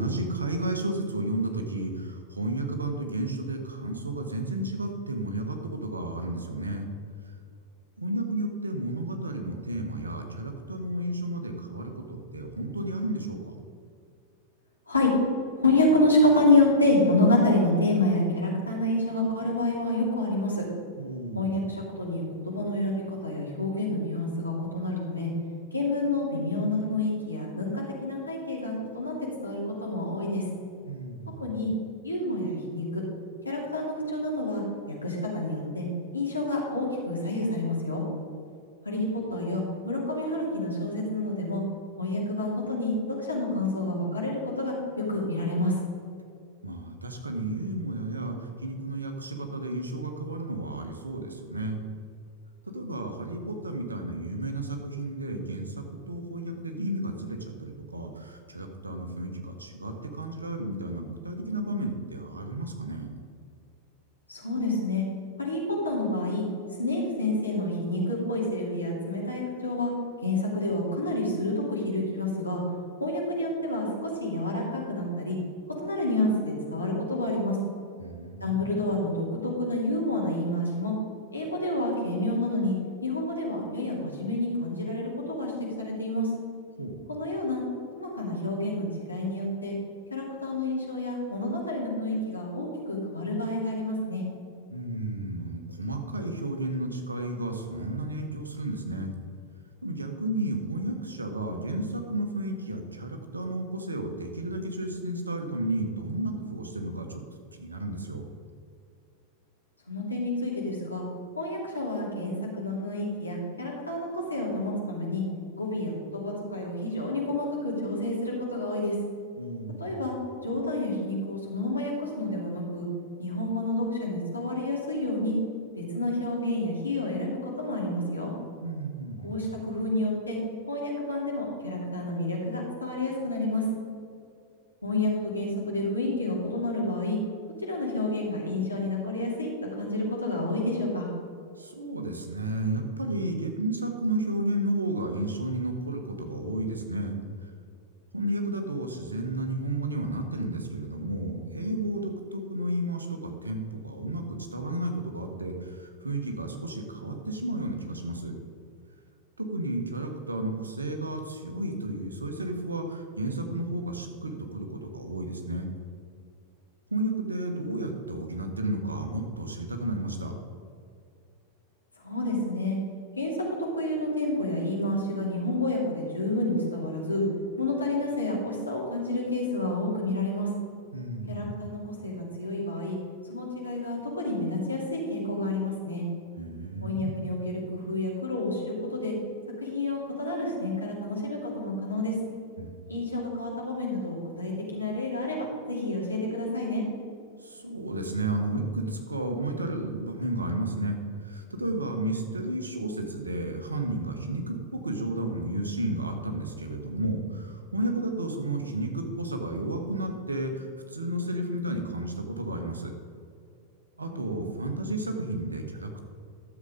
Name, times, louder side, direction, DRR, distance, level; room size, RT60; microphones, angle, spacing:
voice 1, 0.0-6.9 8.0-13.5 21.0-21.7 30.9-31.4 46.6-51.8 52.7-63.1 78.0-78.8 86.8-87.1 94.7-99.1 99.8-107.1 107.5-108.3 119.4-120.0 128.6-129.3 141.6-147.2 148.1-158.3 159.4-165.7 166.9-170.3 180.9-181.5 186.4-187.2 192.6-192.7 197.4-212.9 214.0-216.1, right 1 dB, 80° right, 4 dB, 1.3 m, -32 dB
voice 2, 15.5-20.6 21.3-25.3 25.7-29.2 29.4-30.4 31.4-31.7 32.0-33.0 33.4-35.9 36.1-38.0 38.8-41.6 42.0-44.8 45.1-45.8 64.3-65.0 65.4-66.4 66.8-69.9 70.2-72.6 73.0-75.4 75.8-77.6 78.4-80.9 81.3-82.7 83.0-85.5 85.8-86.3 87.1-87.6 87.9-89.7 90.1-94.2 109.9-111.0 111.4-115.2 115.6-118.9 119.8-120.1 120.4-122.9 123.2-125.3 125.7-128.3 129.2-130.4 130.7-133.7 134.8-137.2 137.6-139.5 139.8-141.1 172.0-172.8 173.2-173.3 173.7-177.2 177.6-180.5 181.3-182.1 182.4-183.0 183.3-186.0 186.8-189.1 189.6-192.2 192.9-196.8 214.0-214.4, left 2 dB, 80° left, -3 dB, 2.7 m, -28 dB
12.0 x 7.3 x 5.1 m, 2.4 s
figure-of-eight pair, 90°, 0 cm